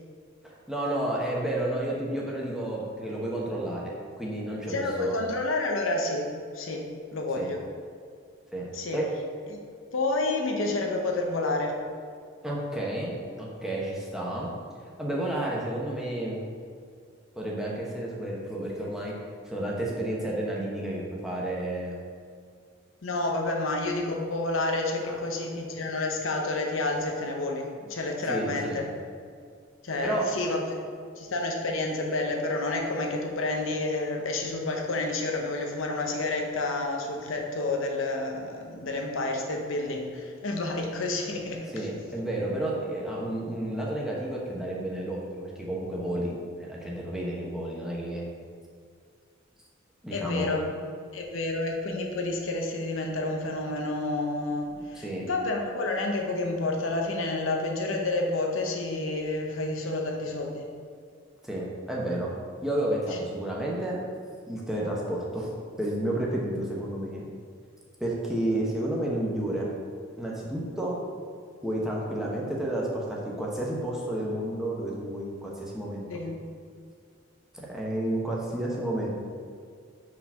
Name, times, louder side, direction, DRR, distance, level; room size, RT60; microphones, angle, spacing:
voice 1, 0.4-5.2 7.4-7.5 8.5-9.1 12.4-14.5 15.0-16.4 17.3-19.1 19.4-22.0 25.1-25.2 28.3-28.8 30.0-30.3 41.7-46.3 46.6-48.3 50.0-50.6 54.9-55.3 61.4-62.3 62.6-64.0 64.5-65.5 65.8-67.2 68.0-69.7 70.2-71.0 71.6-76.1 77.5-79.1, right 1 dB, 5° right, -4 dB, 0.9 m, -31 dB
voice 2, 4.7-6.3 6.5-6.8 7.1-7.6 8.7-9.0 9.5-9.6 9.9-11.7 23.0-28.9 29.8-30.8 31.2-41.7 50.1-50.7 51.1-60.7 76.1-76.4, left 2 dB, 80° left, 1 dB, 0.8 m, -29 dB
4.8 x 3.9 x 5.5 m, 2.2 s
head